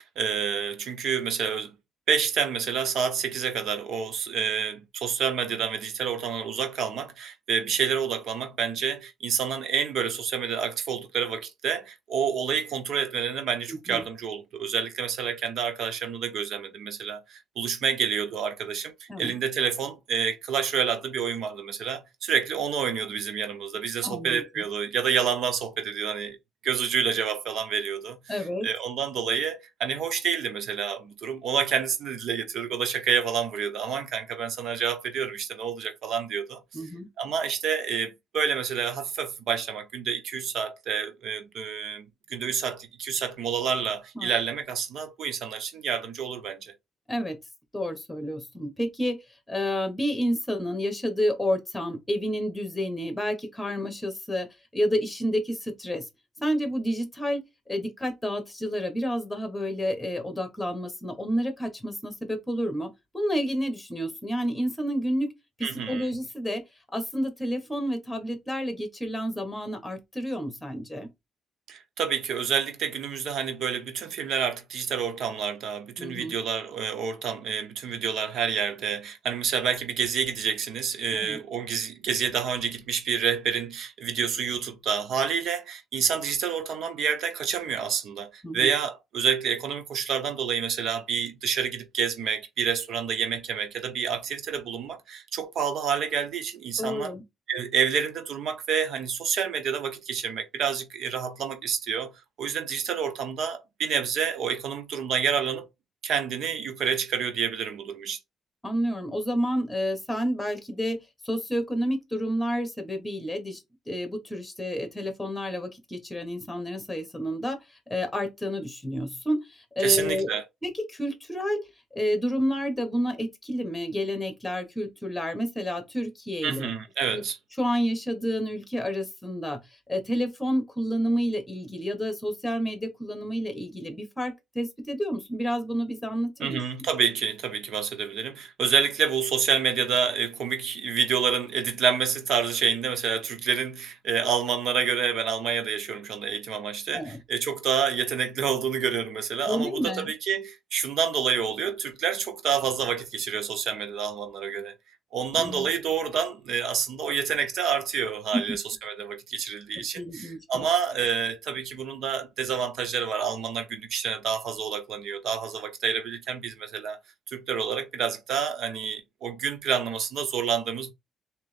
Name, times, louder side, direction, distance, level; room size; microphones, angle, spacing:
voice 1, 0.0-1.7 2.1-26.4 26.6-28.4 28.6-36.8 37.2-42.0 42.3-46.7 65.6-66.1 71.7-97.1 97.5-102.1 102.4-105.7 106.0-108.2 119.8-120.4 126.4-127.4 136.4-154.7 155.1-167.0 167.3-170.9, right 7 dB, 70° right, 0.7 m, -28 dB
voice 2, 13.7-14.0 19.1-19.3 24.0-24.4 28.3-28.7 36.7-37.1 44.1-44.3 47.1-47.4 47.7-49.2 49.5-56.0 56.4-65.3 65.6-66.6 66.9-71.1 76.0-76.3 81.1-81.4 88.4-88.7 96.8-97.2 108.6-113.6 113.9-117.6 117.9-120.3 120.6-126.7 127.1-127.2 127.6-129.6 129.9-136.6 146.9-147.2 149.4-150.1 155.3-155.7 158.3-158.6 159.8-160.6, equal, 10° left, 1.5 m, -30 dB
3.6 x 3.0 x 3.3 m
cardioid pair, 90°, 0 cm